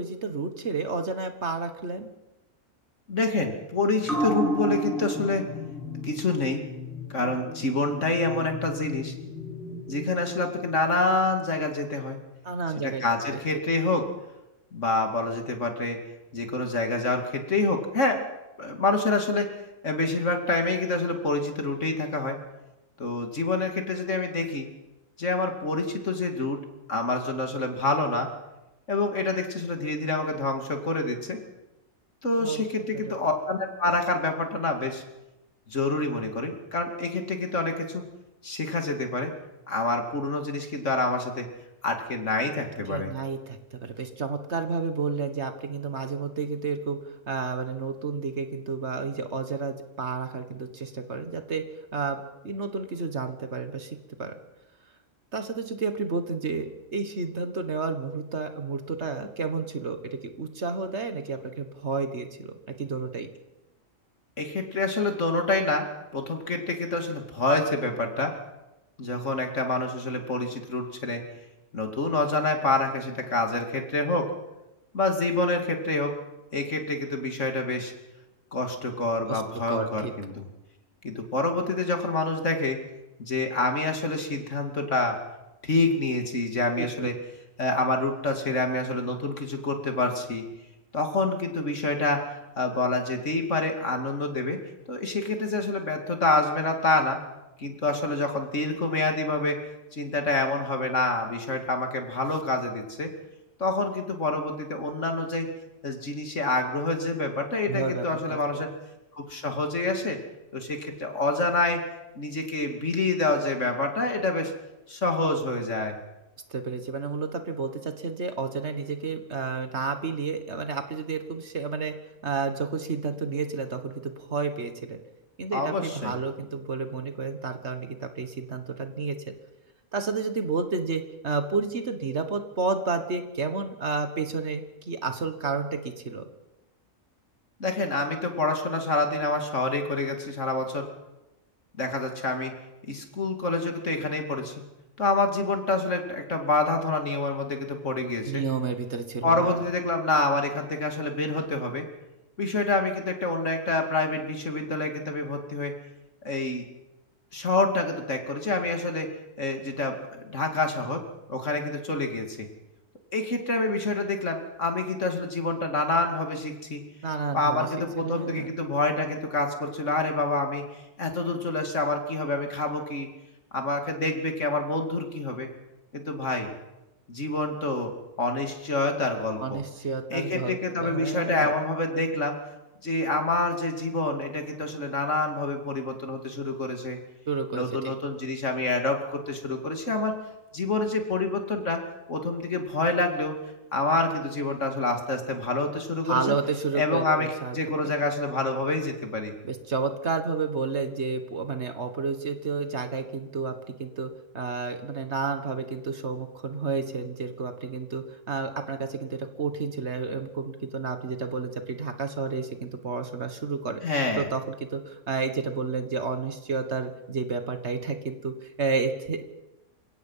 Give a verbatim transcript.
পরিচিত রুট ছেড়ে অজানায় পা রাখলেন? দেখেন, পরিচিত রুট বলে কিন্তু আসলে কিছু নেই, কারণ জীবনটাই এমন একটা জিনিস যেখানে আসলে আপনাকে নানান জায়গা যেতে হয়। নানান সেটা জায়গায় যেতে কাজের হয়। ক্ষেত্রেই হোক বা বলা যেতে পারে যে কোনো জায়গা যাওয়ার ক্ষেত্রেই হোক। হ্যাঁ, মানুষের আসলে অ্যা বেশিরভাগ টাইমেই কিন্তু আসলে পরিচিত রুটেই থাকা হয়। তো জীবনের ক্ষেত্রে যদি আমি দেখি যে আমার পরিচিত যে রুট আমার জন্য আসলে ভালো না এবং এটা দেখছি আসলে ধীরে, ধীরে আমাকে ধ্বংস করে দিচ্ছে। তো সেক্ষেত্রে বুঝতে কিন্তু পেরেছি। অজানায় পা রাখার ব্যাপারটা না বেশ জরুরি মনে করি। কারণ এক্ষেত্রে কিন্তু অনেক কিছু শেখা যেতে পারে। আমার পুরনো জিনিস কিন্তু আর আমার সাথে আটকে নাই থাকতে আটকে পারে। নাই থাকতে পারে। বেশ চমৎকারভাবে বললেন যে আপনি কিন্তু মাঝে মধ্যেই কিন্তু এরকম আ মানে নতুন দিকে কিন্তু বা ওই যে অজানা যে পা রাখার কিন্তু চেষ্টা করেন যাতে আ ই নতুন কিছু জানতে পারেন বা শিখতে পারেন। তার সাথে যদি আপনি বলতেন যে এই সিদ্ধান্ত নেওয়ার মুহূর্তা মুহূর্তটা কেমন ছিল? এটা কি উৎসাহ দেয় নাকি আপনাকে ভয় দিয়েছিল? নাকি দোনোটাই? এক্ষেত্রে আসলে দোনোটাই না। প্রথম ক্ষেত্রে কিন্তু আসলে ভয় যে ব্যাপারটা, যখন একটা মানুষ আসলে পরিচিত রুট ছেড়ে নতুন অজানায় পা রাখে সেটা কাজের ক্ষেত্রে হোক বা জীবনের ক্ষেত্রেই হোক, এক্ষেত্রে কিন্তু বিষয়টা বেশ কষ্টকর বা কষ্টকর ভয়ংকর ঠিক। কিন্তু। কিন্তু পরবর্তীতে যখন মানুষ দেখে যে আমি আসলে সিদ্ধান্তটা ঠিক নিয়েছি, যে আমি ঠিক আসলে নেই। অ্যা আমার রুটটা ছেড়ে আমি আসলে নতুন কিছু করতে পারছি, তখন কিন্তু বিষয়টা আ বলা যেতেই পারে আনন্দ দেবে। তো সেক্ষেত্রে যে আসলে ব্যর্থতা আসবে না তা না। কিন্তু আসলে যখন দীর্ঘমেয়াদীভাবে চিন্তাটা এমন হবে না, বিষয়টা আমাকে ভালো কাজে দিচ্ছে, তখন কিন্তু পরবর্তীতে অন্যান্য যে এ জিনিসে আগ্রহের যে ব্যাপারটা, এটা ভয় কিন্তু আসলে ব্যাপারটা মানুষের খুব সহজেই আসে। তো সেক্ষেত্রে অজানায় নিজেকে বিলিয়ে দেওয়ার যে ব্যাপারটা, এটা বেশ সহজ হয়ে যায়। বুঝতে পেরেছি। মানে মূলত আপনি বলতে চাচ্ছেন যে অজানায় নিজেকে আ না বিলিয়ে আ মানে আপনি যদি এরকম সে মানে আ যখন সিদ্ধান্ত নিয়েছিলেন তখন কিন্তু ভয় পেয়েছিলেন। কিন্তু এটা আপনি অবশ্যই। ভালো কিন্তু বলে মনে করেন তার কারণে কিন্তু আপনি এই সিদ্ধান্তটা নিয়েছেন। তার সাথে যদি বলতেন যে আ পরিচিত নিরাপদ পথ বাদ দিয়ে কেমন আ পেছনে কি আসল কারণটা কি ছিল? দেখেন, আমি তো পড়াশোনা সারাদিন আমার শহরেই করে গেছি সারা বছর। দেখা যাচ্ছে আমি স্কুল, কলেজেও কিন্তু এখানেই পড়েছি। তো আমার জীবনটা আসলে একটা একটা বাঁধা ধরা নিয়মের মধ্যে কিন্তু পড়ে গিয়েছে। নিয়মের ভিতরে ছিল না। পরবর্তীতে দেখলাম না, আমার এখান থেকে আসলে বের হতে হবে। বিষয়টা আমি কিন্তু একটা অন্য একটা প্রাইভেট বিশ্ববিদ্যালয়ে কিন্তু আমি ভর্তি হয়ে এই শহরটা কিন্তু ত্যাগ করেছি। আমি আসলে এ যেটা ঢাকা শহর, ওখানে কিন্তু চলে গিয়েছি। তো এই ক্ষেত্রে আমি বিষয়টা দেখলাম, আমি কিন্তু আসলে জীবনটা নানানভাবে শিখছি। বা নানানভাবে আমার কিন্তু শিখছেন, প্রথম থেকে হ্যাঁ। কিন্তু ভয়টা কিন্তু কাজ করছিল। আরে বাবা! আমি এতদূর চলে আসছি, আমার কি হবে? আমি খাবো কি? আমাকে দেখবে কে? আমার বন্ধুর কি হবে? কিন্তু ভাই, জীবন তো অনিশ্চয়তার গল্প। অনিশ্চয়তার এক্ষেত্রে কিন্তু গল্প, আমি বিষয়টা হ্যাঁ। এমনভাবে দেখলাম যে, আমার যে জীবন এটা কিন্তু আসলে নানানভাবে পরিবর্তন হতে শুরু করেছে। শুরু করেছে নতুন, ঠিক। নতুন জিনিস আমি অ্যাডপ্ট করতে শুরু করেছি। আমার জীবনের যে পরিবর্তনটা প্রথম দিকে ভয় লাগলেও আমার কিন্তু জীবনটা আসলে আস্তে, আস্তে ভালো হতে শুরু করেছে ভালো হতে শুরু এবং করেছে আমি বেশ যেকোনো জায়গায় আসলে ভালোভাবেই যেতে পারি। বেশ চমৎকারভাবে বললেন যে প মানে অপরিচিত জায়গায় কিন্তু আপনি কিন্তু আ মানে নানানভাবে কিন্তু সম্মুখীন হয়েছেন। যেরকম আপনি কিন্তু আ আপনার কাছে কিন্তু এটা কঠিন ছিল। এ এরকম কিন্তু না আপনি যেটা বললেন যে আপনি ঢাকা শহরে এসে কিন্তু পড়াশোনা শুরু করেন। হ্যাঁ, তো তখন কিন্তু আ এই যেটা বললেন যে অনিশ্চয়তার যে ব্যাপারটা এটা কিন্তু অ্যা এথে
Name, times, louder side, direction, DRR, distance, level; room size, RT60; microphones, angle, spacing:
voice 1, 0.0-2.1 12.4-13.0 13.3-13.4 32.4-32.6 32.9-33.1 42.9-47.0 47.3-51.6 51.9-54.3 55.3-56.7 56.9-63.3 79.3-80.1 86.7-87.1 107.7-108.6 116.5-121.9 122.2-125.0 125.4-129.3 129.9-136.3 148.2-149.6 167.0-167.7 168.0-168.5 179.4-181.5 187.3-187.9 196.0-197.6 197.8-197.9 199.4-213.8 214.2-219.2, right 4 dB, 55° right, 8 dB, 1.8 m, -31 dB
voice 2, 3.1-5.5 6.0-6.6 7.1-9.1 9.9-12.2 12.8-14.1 14.7-16.0 16.3-18.2 18.6-19.5 19.8-22.4 23.0-24.7 25.2-26.6 26.9-28.3 28.9-31.4 32.2-35.0 35.7-38.0 38.4-39.3 39.7-41.5 41.8-43.1 64.4-65.9 66.1-68.3 69.0-71.2 71.7-74.3 74.9-76.1 76.5-77.9 78.5-80.4 81.0-82.8 83.2-85.2 85.6-87.1 87.6-90.4 90.9-94.6 94.9-97.2 97.6-99.6 99.9-103.1 103.6-105.5 105.8-108.7 109.1-110.2 110.5-111.8 112.1-114.5 114.9-116.0 125.5-126.2 137.6-140.9 141.8-142.5 142.9-144.6 145.0-148.4 149.2-151.9 152.4-155.7 156.2-156.6 157.3-159.1 159.4-161.0 161.3-162.5 163.1-166.8 167.3-170.6 171.0-173.1 173.5-175.5 175.9-176.5 177.1-177.9 178.2-179.6 180.1-182.4 182.8-187.0 187.5-190.1 190.5-191.8 192.1-193.4 193.7-196.3 196.7-197.3 197.5-199.3 213.8-214.3, left 2 dB, 65° left, 4 dB, 2.8 m, -27 dB
sound 1, 4.0-11.0 11.3-11.4, equal, ahead, 7.1 m, -33 dB
28.0 x 16.5 x 5.7 m, 0.97 s
omnidirectional pair, 1.4 m